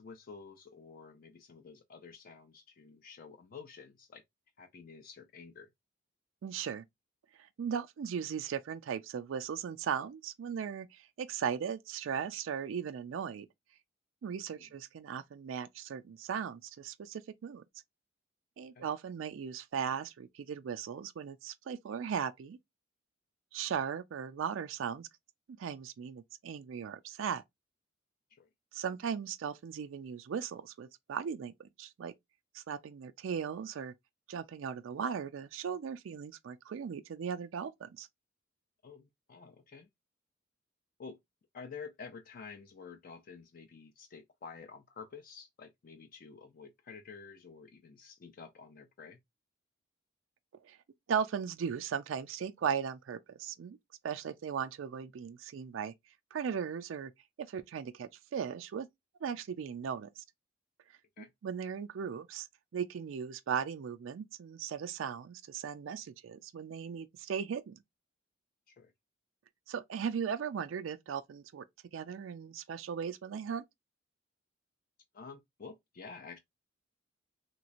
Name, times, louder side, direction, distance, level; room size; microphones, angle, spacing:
voice 1, 0.0-4.2 4.6-5.7 14.5-14.7 18.8-18.9 28.4-28.5 38.8-39.9 41.0-41.2 41.5-49.2 61.2-61.3 68.7-68.9 75.1-76.4, left 5 dB, 45° left, 0.4 m, -50 dB
voice 2, 6.4-6.8 7.4-13.5 14.2-17.6 18.6-22.6 23.5-25.1 25.5-27.4 28.7-32.1 32.5-33.9 34.3-38.1 50.6-50.8 51.1-53.8 54.0-55.9 56.3-57.1 57.4-58.9 59.2-60.2 61.2-62.5 62.7-67.8 69.7-71.6 71.9-73.6, right 7 dB, 80° right, 0.4 m, -37 dB
3.1 x 3.0 x 2.5 m
head